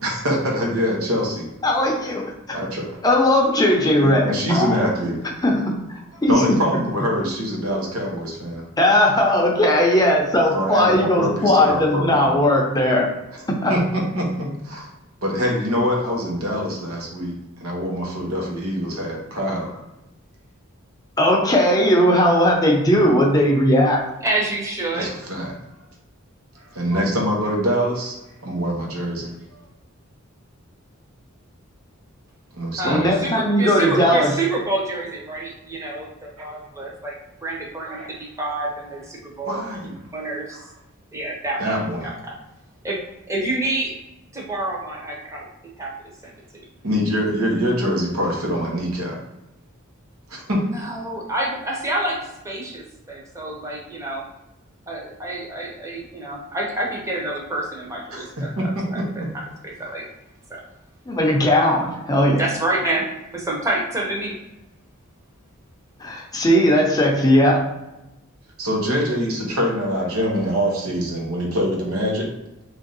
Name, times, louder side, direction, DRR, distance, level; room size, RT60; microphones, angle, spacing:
voice 1, 0.0-1.5 2.5-3.0 4.0-5.3 6.3-8.6 10.5-12.3 13.7-14.9 15.2-19.7 24.9-25.5 26.5-28.2 28.4-29.3 32.5-33.2 33.8-33.9 36.4-36.5 37.8-38.1 39.5-39.9 41.6-42.1 46.8-49.2 50.3-50.6 58.1-58.3 58.6-59.3 68.6-72.3, equal, 90° right, -2 dB, 1.1 m, -24 dB
voice 2, 1.6-2.6 3.0-4.8 5.4-5.8 6.2-6.6 8.8-13.1 13.5-13.7 21.2-24.0 32.8-34.4 61.1-62.4 66.0-67.7, left 1 dB, 20° left, 0 dB, 0.6 m, -18 dB
voice 3, 24.2-25.1 32.8-37.1 37.4-39.6 40.1-40.6 41.1-42.3 42.8-43.0 43.3-43.9 44.3-45.4 45.8-45.9 46.2-46.3 50.7-54.2 54.9-59.2 59.6-60.0 62.4-63.0 63.3-64.4, right 2 dB, 15° right, -3 dB, 0.8 m, -28 dB
3.2 x 2.6 x 3.9 m, 0.93 s
head